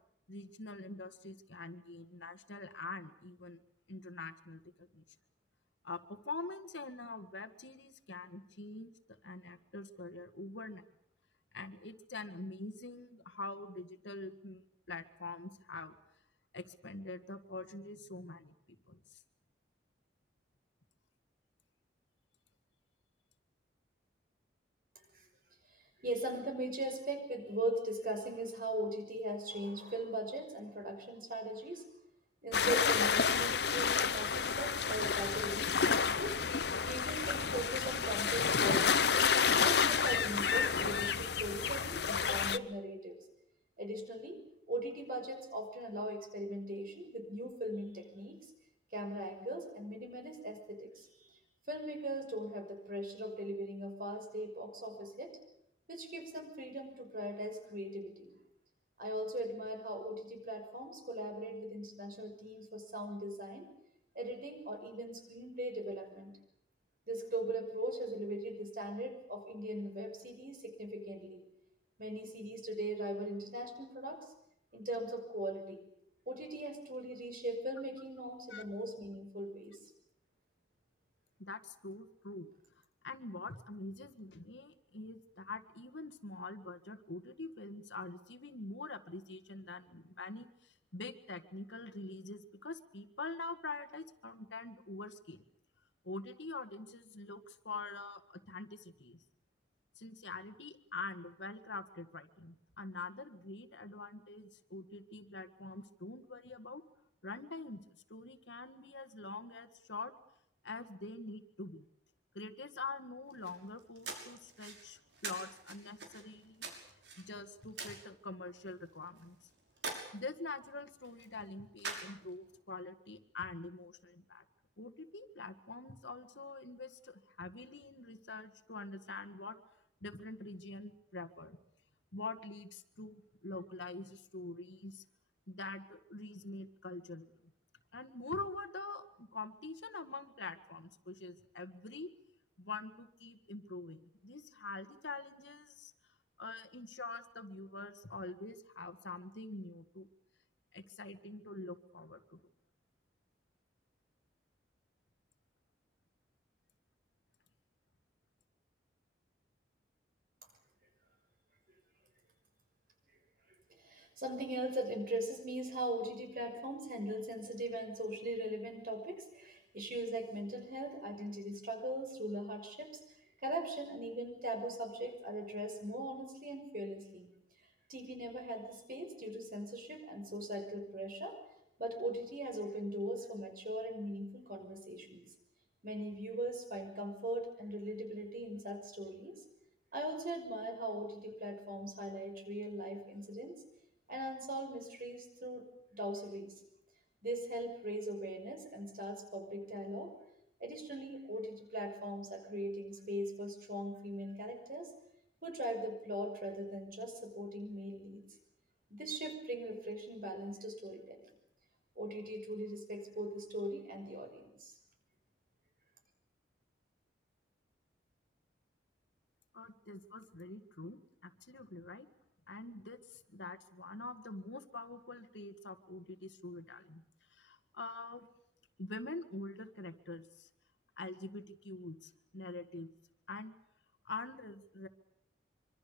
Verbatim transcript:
Regional industries can gain national and even international recognition. A performance in a web series can change the, an actor's career overnight. And it's an amazing how digital mm, platforms have expanded the opportunities so many people's. Yes, another major aspect with worth discussing is how O T T has changed film budgets and production strategies. Instead of investing in huge marketing or elaborate sequences, creators can focus on content quality, high-profile images, realistic storytelling, and grounded narratives. Additionally, O T T budgets often allow experimentation with new filming techniques, camera angles, and minimalist aesthetics. Filmmakers don't have the pressure of delivering a fast day box office hit, which gives them freedom to prioritize creativity. I also admire how O T T platforms collaborate with international teams for sound design, editing, or even screenplay development. This global approach has elevated the standard of Indian web series significantly. Many series today rival international products in terms of quality. O T T has truly reshaped filmmaking norms in the most meaningful ways. That's so true. And what amazes me is that even small budget O T T films are receiving more appreciation than many big technical releases because people now prioritize content over scale. O T T audiences looks for uh, authenticity, sincerity, and well-crafted writing. Another great advantage O T T platforms don't worry about runtimes. Story can be as long as short as they need to be. Creators are no longer forced to stretch plots unnecessarily just to fit commercial requirements. This natural storytelling pace improves quality and emotional impact. O T T platforms also invest heavily in research to understand what different regions prefer, what leads to localized stories that resonate culturally. And moreover, the competition among platforms pushes everyone to keep improving. These healthy challenges uh, ensures the viewers always have something new to exciting to look forward to. Something else that impresses me is how O T T platforms handle sensitive and socially relevant topics. Issues like mental health, identity struggles, rural hardships, corruption, and even taboo subjects are addressed more honestly and fearlessly. T V never had the space due to censorship and societal pressure, but O T T has opened doors for mature and meaningful conversations. Many viewers find comfort and relatability in such stories. I also admire how O T T platforms highlight real life incidents and unsolved mysteries through documentaries. This helps raise awareness and starts public dialogue. Additionally, O T T platforms are creating space for strong female characters who drive the plot rather than just supporting male leads. This shift brings refreshing balance to storytelling. O T T truly respects both the story and the audience. Uh, this was very true, absolutely right. And this that's one of the most powerful traits of O T T storytelling. Uh, Women older characters, L G B T Qs, narratives, and unresolved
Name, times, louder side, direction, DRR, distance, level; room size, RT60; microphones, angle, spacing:
voice 1, 0.3-3.6 3.9-5.0 5.8-10.8 11.5-16.0 16.5-19.2 78.5-78.6 81.4-82.5 83.0-95.4 96.0-99.2 100.0-106.8 107.2-107.8 108.1-110.1 110.6-111.9 112.3-116.6 117.2-119.4 120.1-124.4 124.8-129.6 130.0-131.6 132.1-135.0 135.5-137.3 137.9-142.1 142.6-145.9 146.4-150.1 150.7-152.4 219.5-222.1 222.5-227.0 227.3-228.3 228.8-230.5 231.0-232.9 233.3-233.5 234.0-234.9, left 3 dB, 90° left, 10 dB, 1.9 m, -45 dB
voice 2, 26.0-31.8 32.4-36.4 36.8-39.0 39.6-43.2 43.8-44.4 44.7-48.4 48.9-51.4 51.7-55.4 55.9-58.3 59.0-63.7 64.1-66.3 67.1-71.4 72.0-74.2 74.7-75.8 76.3-79.8 163.8-173.0 173.4-177.3 177.9-181.4 181.8-185.2 185.8-189.4 189.9-193.6 194.1-196.5 197.2-200.1 200.6-204.9 205.4-208.2 208.9-211.2 212.0-214.7, right 1 dB, 50° right, 5 dB, 6.2 m, -40 dB
sound 1, 32.5-42.6, left 6 dB, 65° left, 0.9 m, -30 dB
sound 2, 113.3-122.6, right 3 dB, 80° right, 6.1 m, -48 dB
25.0 x 25.0 x 7.0 m, 0.75 s
head